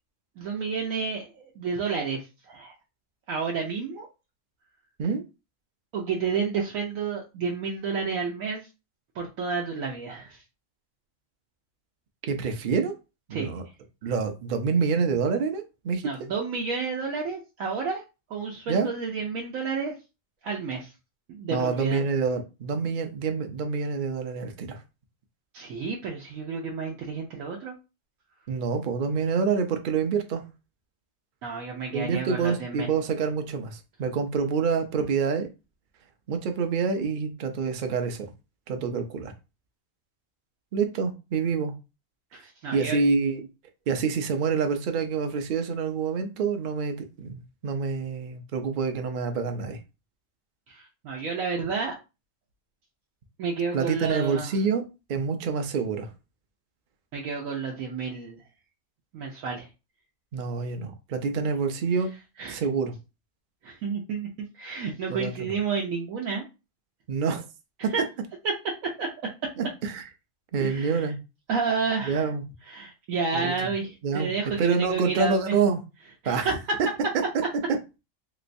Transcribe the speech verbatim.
dos millones de dólares ahora mismo ¿Mm? o que te den de sueldo diez mil dólares al mes por toda tu, la vida. ¿Qué prefiero? Sí. No, ¿los dos mil millones de dólares, me No, dijiste? dos millones de dólares ahora o un sueldo ¿Ya? de diez mil dólares al mes de No, por dos vida. millones de dólares. Dos millones, diez mi- dos millones de dólares al tiro. Sí, pero si yo creo que es más inteligente lo otro. No, pues dos millones de dólares porque lo invierto. No, yo me Lo quedaría invierto y con puedo, los diez y mil. puedo sacar mucho más. Me compro puras propiedades, muchas propiedades y trato de sacar eso. Trato de calcular. Listo, y vivo. No, Y yo, así, y así si se muere la persona que me ofreció eso en algún momento, no me, no me preocupo de que no me va a pagar nadie. no, yo la verdad me quedo con Platita en el los, bolsillo es mucho más seguro. me quedo con los diez mil mensuales. No, yo no. Platita en el bolsillo, seguro. No Lo otro no. coincidimos en ninguna. No, eh, ni una. Ah, Ya, ya, pucha, uy, te ya. dejo que Espero no tengo que ir a encontrarnos de dormir. nuevo. Ah.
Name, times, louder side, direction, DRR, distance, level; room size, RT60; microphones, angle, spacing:
voice 1, 0.4-2.7 3.3-4.1 5.9-8.6 9.1-10.4 13.3-13.5 16.0-18.0 18.3-19.9 20.4-20.9 21.3-22.0 25.5-27.7 31.4-32.9 42.3-43.0 50.7-51.9 53.4-54.5 57.1-58.4 59.1-59.7 62.4-62.7 63.6-64.3 64.6-66.4 67.8-68.0 68.4-68.5 68.8-69.1 70.6-71.1 71.5-72.2 72.7-75.6 76.2-76.6, right 5 dB, 90° right, -2 dB, 1.1 m, -30 dB
voice 2, 12.3-12.9 13.3-13.6 14.0-16.3 18.7-18.9 21.5-24.8 28.5-30.4 31.9-35.5 36.3-38.2 38.7-39.3 40.7-41.7 42.7-43.5 43.9-49.8 53.7-54.8 55.1-56.1 60.3-62.1 62.5-63.0 65.1-65.5 67.1-67.4 69.6-70.0 70.5-71.2 72.0-72.4 73.3-73.5 74.0-74.3 74.6-75.8 76.3-76.5, right 5 dB, 55° right, 7 dB, 0.6 m, -27 dB
3.2 x 3.0 x 2.6 m, 0.28 s
omnidirectional pair, 1.4 m